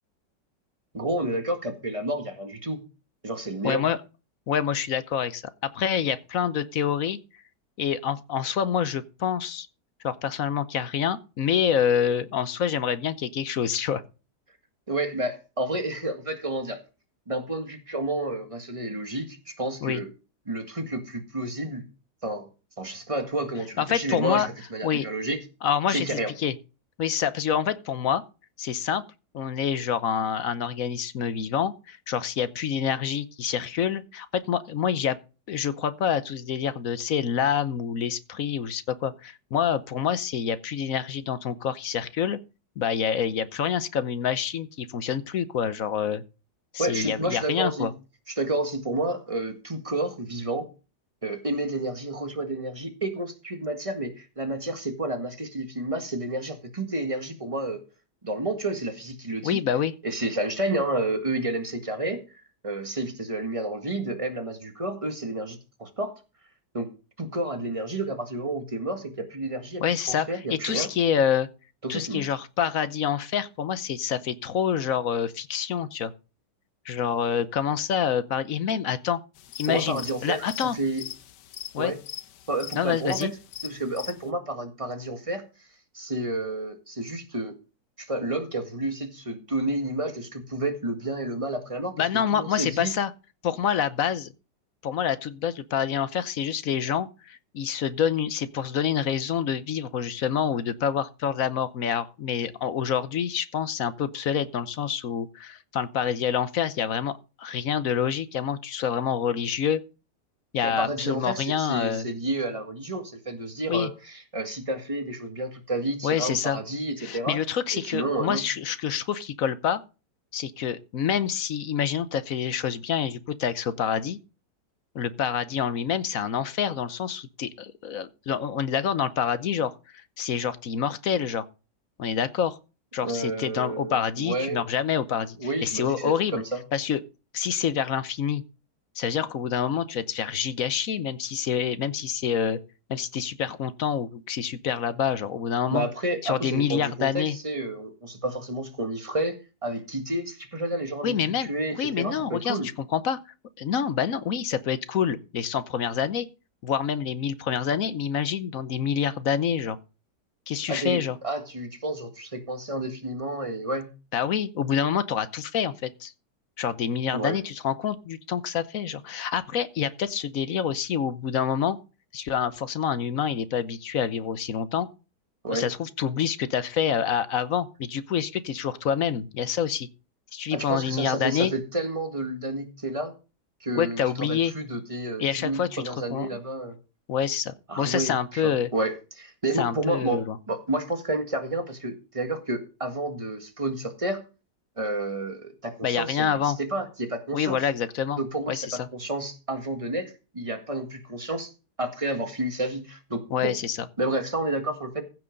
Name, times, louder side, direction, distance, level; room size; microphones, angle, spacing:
voice 1, 0.9-2.8 3.2-3.9 14.9-16.8 17.3-20.1 20.5-21.9 22.2-22.5 22.8-25.4 25.9-26.3 46.8-47.9 48.3-50.7 51.2-57.8 58.2-59.6 60.0-62.2 62.6-66.1 66.7-66.9 67.2-70.9 71.8-72.2 79.7-81.0 81.8-82.0 82.5-83.3 83.6-85.4 85.9-87.5 88.0-92.9 110.6-117.4 117.7-118.4 133.0-134.6 135.4-136.6 145.7-149.4 149.6-152.7 160.7-163.9 167.1-167.4 175.4-175.7 180.5-183.1 183.6-186.8 187.7-194.2 194.8-197.6 198.2-201.5 201.8-203.5 204.0-205.0, right 1 dB, 20° right, 1.7 m, -30 dB
voice 2, 3.6-4.0 4.5-7.2 7.8-9.7 10.0-14.0 19.8-20.0 23.8-24.5 24.8-25.1 25.6-26.1 26.4-26.5 27.0-28.2 28.6-29.0 29.3-35.2 35.5-42.4 42.8-46.2 46.7-47.9 59.4-59.9 69.8-71.5 71.9-76.1 76.9-79.2 79.6-80.8 81.7-81.9 82.7-83.3 92.0-93.1 93.4-94.3 94.8-109.8 110.5-112.1 113.7-113.9 116.0-116.6 117.0-119.8 120.3-124.2 124.9-131.4 132.0-132.6 132.9-135.4 135.6-136.4 136.7-137.0 137.3-138.4 139.0-142.6 142.9-145.9 146.2-147.4 151.0-153.2 153.6-156.3 156.6-159.8 160.5-161.2 164.1-166.1 166.6-171.8 172.1-174.9 175.5-179.9 180.3-181.5 183.8-184.5 185.2-186.3 187.1-188.7 189.6-190.4 195.8-196.6 197.3-198.2 198.5-198.8 203.3-203.9, left 8 dB, 60° left, 1.1 m, -27 dB
sound 1, 79.4-84.3, left 10 dB, 80° left, 1.4 m, -41 dB
15.5 x 6.1 x 5.2 m
omnidirectional pair, 1.8 m